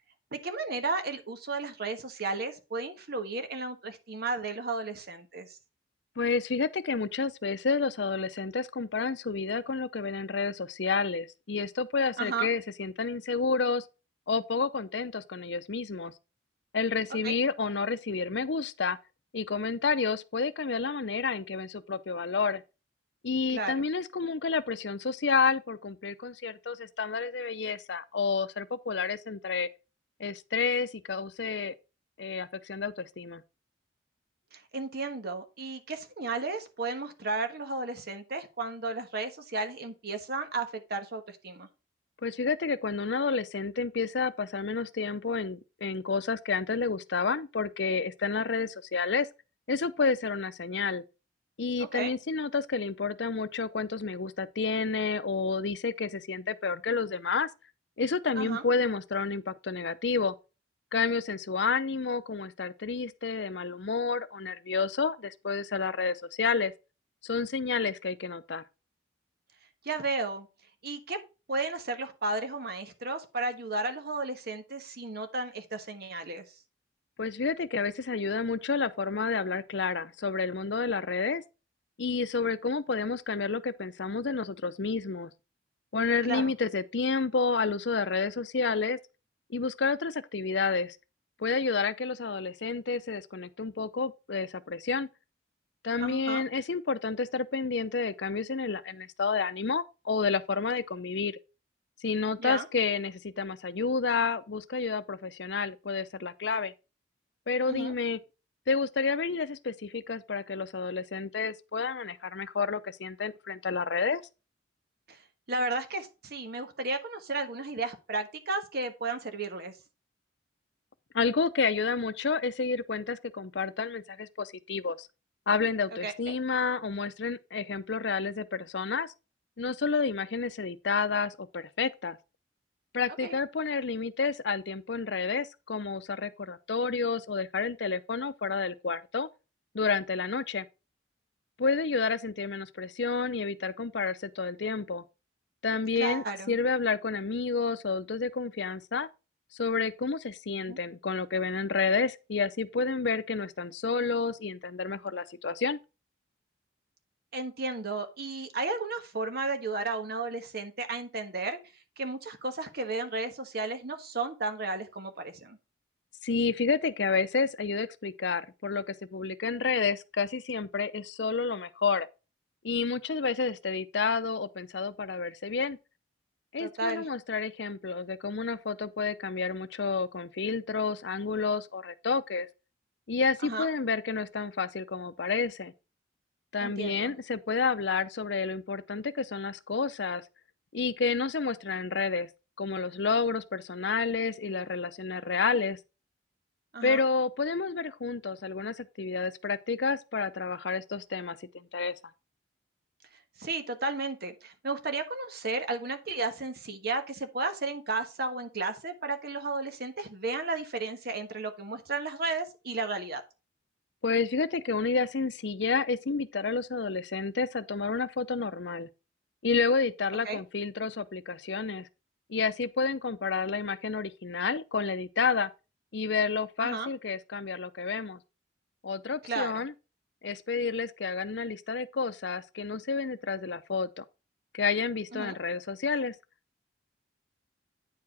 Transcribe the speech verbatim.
¿De qué manera el uso de las redes sociales puede influir en la autoestima de los adolescentes? Pues fíjate que muchas veces los adolescentes comparan su vida con lo que ven en redes sociales y esto puede hacer Ajá, que se sientan inseguros o poco contentos con ellos mismos. El ok, recibir o no recibir me gusta y comentarios puede cambiar la manera en que ven su propio valor. Y claro. también es común que la presión social por cumplir con ciertos estándares de belleza o ser populares entre estrés y cause eh, afección de autoestima. Entiendo. ¿Y qué señales pueden mostrar los adolescentes cuando las redes sociales empiezan a afectar su autoestima? Pues fíjate que cuando un adolescente empieza a pasar menos tiempo en, en cosas que antes le gustaban porque está en las redes sociales, eso puede ser una señal. Y Ok, también si notas que le importa mucho cuántos me gusta tiene o dice que se siente peor que los demás, eso también ajá, puede mostrar un impacto negativo. Cambios en su ánimo, como estar triste, de mal humor o nervioso después de usar las redes sociales, son señales que hay que notar. ya veo. ¿Y qué pueden hacer los padres o maestros para ayudar a los adolescentes si notan estas señales? Pues fíjate que a veces ayuda mucho la forma de hablar clara sobre el mundo de las redes y sobre cómo podemos cambiar lo que pensamos de nosotros mismos, poner Claro. límites de tiempo al uso de redes sociales y buscar otras actividades. Puede ayudar a que los adolescentes se desconecten un poco de esa presión. También Ajá. es importante estar pendiente de cambios en el, en el estado de ánimo o de la forma de convivir. Si notas Ya. que necesita más ayuda, busca ayuda profesional, puede ser la clave. Pero Ujú. dime, ¿te gustaría ver ideas específicas para que los adolescentes puedan manejar mejor lo que sienten frente a las redes? La verdad es que sí, me gustaría conocer algunas ideas prácticas que puedan servirles. Algo que ayuda mucho es seguir cuentas que compartan mensajes positivos, hablen de Ok, autoestima o muestren ejemplos reales de personas, no solo de imágenes editadas o perfectas. ok, Practicar poner límites al tiempo en redes, como usar recordatorios o dejar el teléfono fuera del cuarto durante la noche. Puede ayudar a sentir menos presión y evitar compararse todo el tiempo. También claro. sirve hablar con amigos o adultos de confianza sobre cómo se sienten con lo que ven en redes y así pueden ver que no están solos y entender mejor la situación. Entiendo. ¿Y hay alguna forma de ayudar a un adolescente a entender que muchas cosas que ve en redes sociales no son tan reales como parecen? Sí, fíjate que a veces ayuda a explicar, por lo que se publica en redes casi siempre es solo lo mejor y muchas veces está editado o pensado para verse bien. Es bueno Total. mostrar ejemplos de cómo una foto puede cambiar mucho con filtros, ángulos o retoques, y así Ajá, pueden ver que no es tan fácil como parece. entiendo. También se puede hablar sobre lo importante que son las cosas y que no se muestran en redes, como los logros personales y las relaciones reales. Ajá. Pero podemos ver juntos algunas actividades prácticas para trabajar estos temas si te interesa. Sí, totalmente. Me gustaría conocer alguna actividad sencilla que se pueda hacer en casa o en clase para que los adolescentes vean la diferencia entre lo que muestran las redes y la realidad. Pues fíjate que una idea sencilla es invitar a los adolescentes a tomar una foto normal y luego editarla ¿Ok? con filtros o aplicaciones. Y así pueden comparar la imagen original con la editada y ver lo Ajá, fácil que es cambiar lo que vemos. Otra claro. opción es pedirles que hagan una lista de cosas que no se ven detrás de la foto, que hayan visto en Ujú. redes sociales.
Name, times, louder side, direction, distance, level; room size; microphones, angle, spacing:
voice 1, 0.3-5.6 12.2-12.5 17.2-17.3 23.5-23.7 34.5-41.7 51.8-52.1 58.3-58.6 69.8-70.5 70.8-71.2 71.5-76.4 86.3-86.5 96.0-96.4 102.4-102.7 107.7-107.9 115.1-115.2 115.5-119.7 126.0-126.3 133.2-133.4 146.0-146.6 150.7-150.8 157.3-161.6 162.0-165.6 176.6-177.1 183.4-183.7 186.6-187.1 196.7-197.0 203.4-213.2 220.2-220.4 226.6-226.9 229.2-229.6 235.1-235.4, right 3 dB, 60° right, 1.4 m, -33 dB
voice 2, 6.2-13.9 14.3-16.1 16.7-19.0 19.3-22.6 23.2-29.7 30.2-31.7 32.2-33.4 42.2-49.3 49.7-51.0 51.6-57.5 58.0-60.3 60.9-66.7 67.2-68.6 77.2-81.4 82.0-85.3 85.9-89.0 89.5-91.0 91.4-95.1 95.8-101.4 102.0-106.7 107.5-108.2 108.7-114.2 121.1-125.1 125.5-129.1 129.6-132.2 132.9-139.3 139.7-140.7 141.6-145.0 145.6-149.1 149.6-155.8 166.2-172.1 172.6-175.8 176.5-182.5 183.1-185.7 186.5-190.2 190.7-192.3 192.6-195.8 196.8-201.9 214.0-218.9 219.4-221.9 222.3-225.5 225.9-228.2 228.8-229.7 230.2-234.0 234.5-236.1, left 5 dB, 70° left, 0.6 m, -30 dB
9.5 x 4.8 x 4.1 m
head